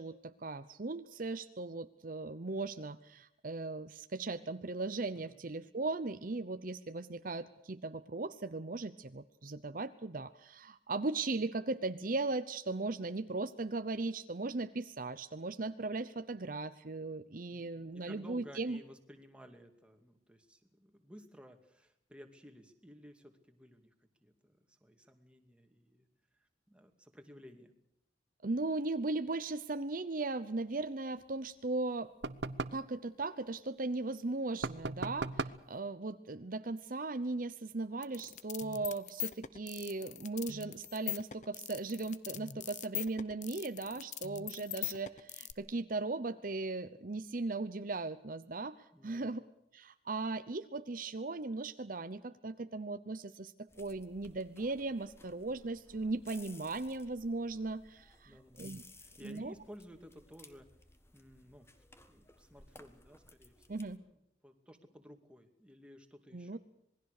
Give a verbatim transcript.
вот такая функция, что вот, э, можно, э, скачать там приложение в телефон, и вот если возникают какие-то вопросы, вы можете вот задавать туда. Обучили, как это делать, что можно не просто говорить, что можно писать, что можно отправлять фотографию и И на как любую долго они тему. воспринимали это? Ну, то есть, э, быстро приобщились или все-таки были у них какие-то свои сомнения и, э, сопротивление? Ну, у них были больше сомнения, в, наверное, в том, что как это так, это что-то невозможное, да. Э, вот э, до конца они не осознавали, что все-таки мы уже стали настолько, в со- живем в т- настолько современном мире, да, что уже даже какие-то роботы не сильно удивляют нас, да. Да. А их вот еще немножко, да, они как-то к этому относятся с такой недоверием, осторожностью, непониманием, возможно. Да-да-да. М, И они Ну, используют это тоже, м, ну, в, в смартфоне, да, скорее всего. мгм. Вот то, что под рукой, или что-то Ну, еще.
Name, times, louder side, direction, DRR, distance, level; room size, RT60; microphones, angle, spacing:
voice 1, 0.0-18.8 28.4-32.1 32.7-49.4 49.7-53.5 53.8-58.8 59.2-59.5 63.7-64.0 66.3-66.6, right 3 dB, 50° right, 10 dB, 0.8 m, -38 dB
voice 2, 17.5-23.9 24.2-26.1 26.3-27.7 35.5-35.8 48.9-49.3 58.2-58.7 59.0-60.8 61.1-64.1 64.4-66.6, equal, 5° right, 4 dB, 2.4 m, -56 dB
sound 1, 32.2-32.9 34.6-35.7, right 3 dB, 80° right, 0.9 m, -37 dB
sound 2, 38.0-45.5, left 11 dB, 45° left, 1.1 m, -41 dB
sound 3, 53.7-64.0, left 2 dB, 15° left, 1.5 m, -59 dB
26.5 x 20.5 x 6.7 m, 0.76 s
head